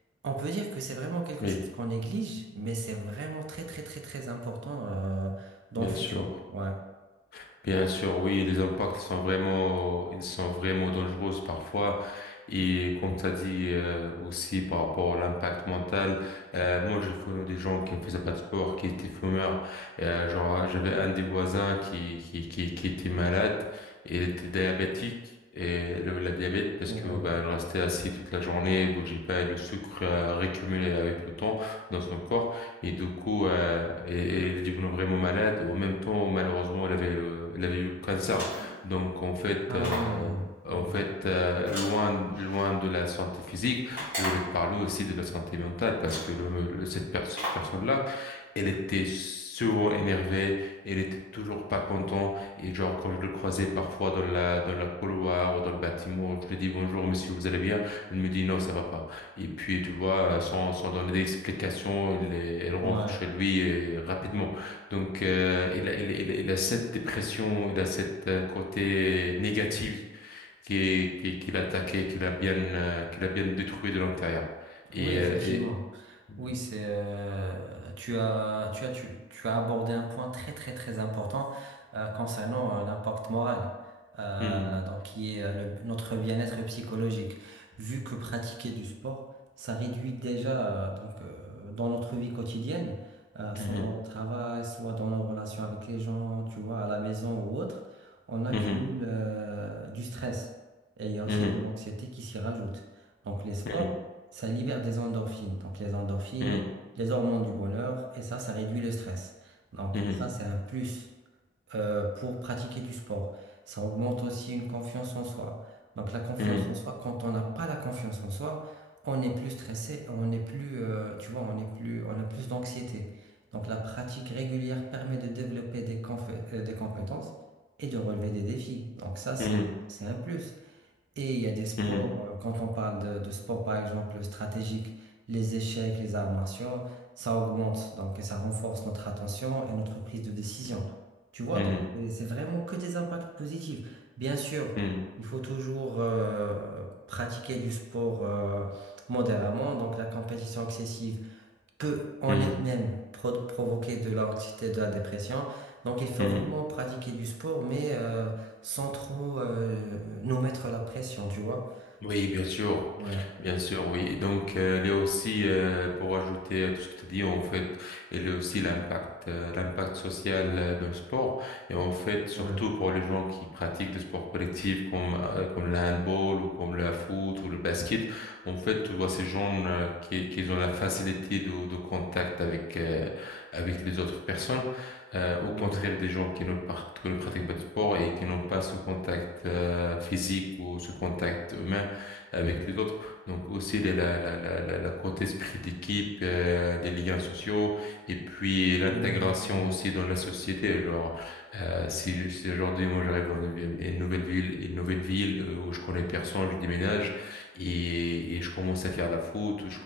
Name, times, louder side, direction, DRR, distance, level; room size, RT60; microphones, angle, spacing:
voice 1, 0.2-6.2 6.5-6.8 26.9-27.3 39.7-41.0 62.8-63.2 74.9-75.8 76.1-83.7 84.1-89.2 89.6-93.0 93.3-100.5 101.0-102.8 103.2-103.9 104.3-106.6 107.0-111.1 111.7-115.6 116.0-123.1 123.5-127.3 127.8-129.6 130.0-130.5 131.2-140.9 141.3-144.8 145.2-151.5 151.8-161.9 163.0-163.2 172.3-172.6 185.4-185.8 198.9-199.7, right 2 dB, 85° right, 4 dB, 0.4 m, -33 dB
voice 2, 5.8-6.3 7.3-25.1 25.5-51.1 51.3-75.6 76.3-76.5 84.4-84.8 93.6-93.9 98.5-98.8 101.3-101.5 103.7-103.9 106.4-106.6 109.9-110.2 116.4-116.7 129.4-129.7 131.8-132.1 141.5-141.8 144.8-145.0 152.3-152.5 156.2-156.4 162.0-169.0 169.3-209.8, left 3 dB, 55° left, 3 dB, 0.3 m, -30 dB
sound 1, 38.2-38.8 39.8-40.2 41.7-42.6 43.9-44.6 45.5-45.6 46.0-46.4 47.3-47.7, equal, 10° right, 1.2 m, -35 dB
3.6 x 2.1 x 2.5 m, 1.2 s
head